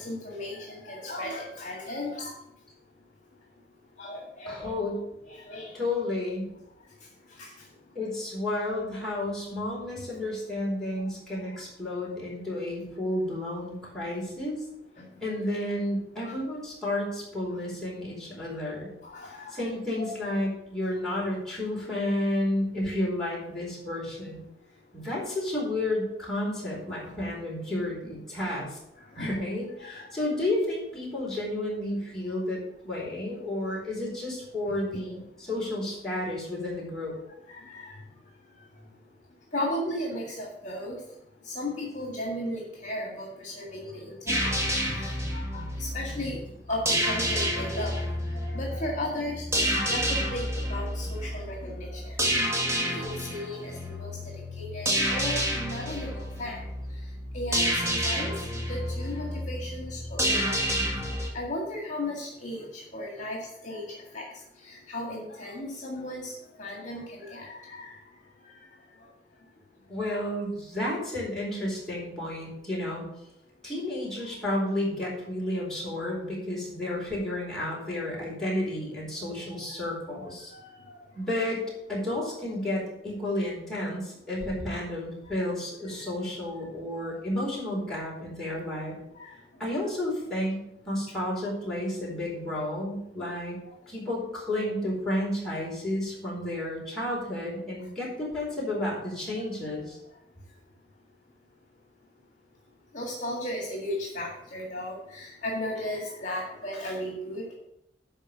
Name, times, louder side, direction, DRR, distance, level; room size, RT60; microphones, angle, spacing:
voice 1, 0.0-2.3 4.0-4.7 5.3-5.7 7.4-7.5 15.0-15.1 16.2-16.3 19.0-19.5 20.0-20.1 29.2-29.4 29.8-30.0 37.6-37.9 39.5-41.0 41.5-46.4 46.7-48.1 48.3-49.6 49.9-52.1 52.4-52.6 52.9-54.1 54.6-56.6 57.3-58.3 58.7-60.6 61.3-63.4 63.6-63.8 64.1-64.2 64.6-66.3 66.6-67.9 80.1-80.6 89.2-89.3 99.4-99.7 102.9-107.5, left 1 dB, 45° left, -1 dB, 1.9 m, -35 dB
voice 2, 4.5-5.0 5.7-6.5 7.9-14.6 15.2-18.9 19.5-24.4 24.9-28.8 29.2-37.1 69.9-73.0 73.6-80.5 81.1-81.6 81.9-89.0 89.6-93.6 93.9-100.0, left 1 dB, 5° left, -7 dB, 4.3 m, -31 dB
sound 1, 44.3-61.3, equal, 15° right, 1.9 m, -29 dB
11.0 x 4.3 x 6.8 m, 0.81 s
head